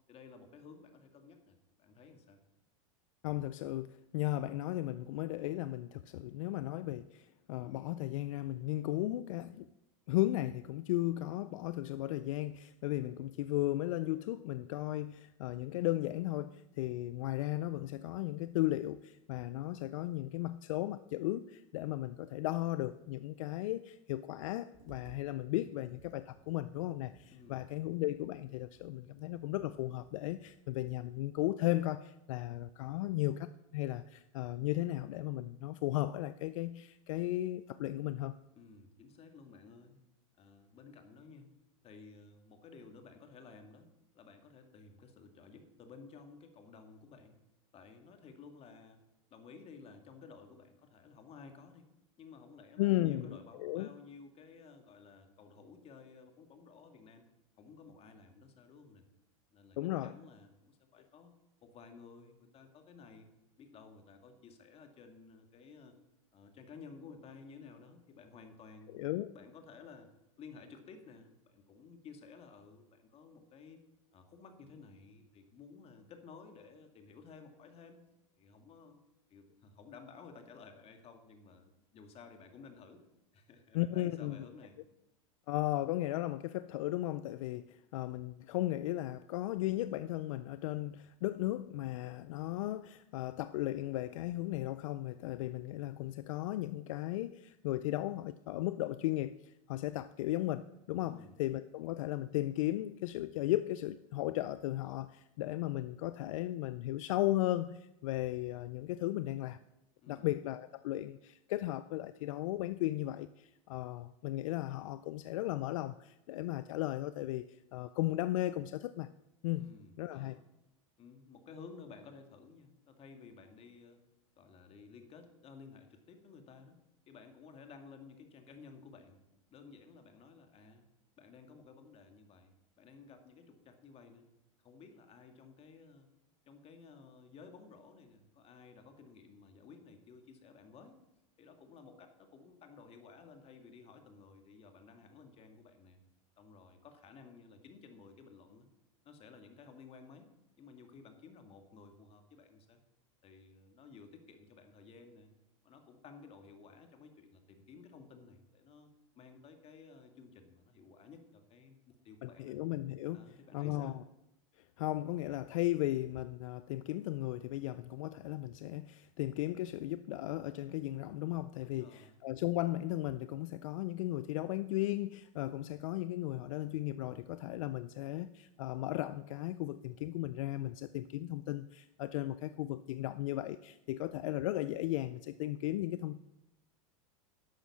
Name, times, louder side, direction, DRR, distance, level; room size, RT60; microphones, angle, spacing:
voice 1, 0.1-2.4 27.3-27.7 38.6-40.0 40.4-41.5 41.8-43.9 44.2-47.4 47.7-49.0 49.3-51.9 52.2-57.2 57.6-59.0 59.5-59.8 60.0-61.3 61.6-63.3 63.6-65.9 66.3-69.0 69.3-70.1 70.4-73.8 74.1-78.0 78.4-79.0 79.3-83.0 83.3-84.8 101.0-101.4 110.0-110.3 119.6-120.5 121.0-124.0 124.4-126.8 127.1-129.2 129.5-130.9 131.2-134.2 134.6-136.1 136.5-140.9 141.4-146.0 146.4-148.7 149.0-150.3 150.6-152.8 153.2-155.3 155.6-162.6 163.1-164.0 171.6-172.2, left 5 dB, 35° left, 7 dB, 1.9 m, -55 dB
voice 2, 3.2-9.7 10.1-38.4 52.8-53.9 59.8-60.1 68.9-69.3 83.7-84.4 85.5-109.6 110.1-119.1 119.4-119.7 120.0-120.4 162.2-163.2 163.5-163.9 164.8-186.2, left 15 dB, 75° left, 14 dB, 0.4 m, -35 dB
Computer keyboard, 24.7-25.3 25.7-30.6, right 4 dB, 45° right, 4.7 m, -62 dB
11.5 x 6.3 x 7.1 m, 0.90 s
hypercardioid pair, 110°, 17 cm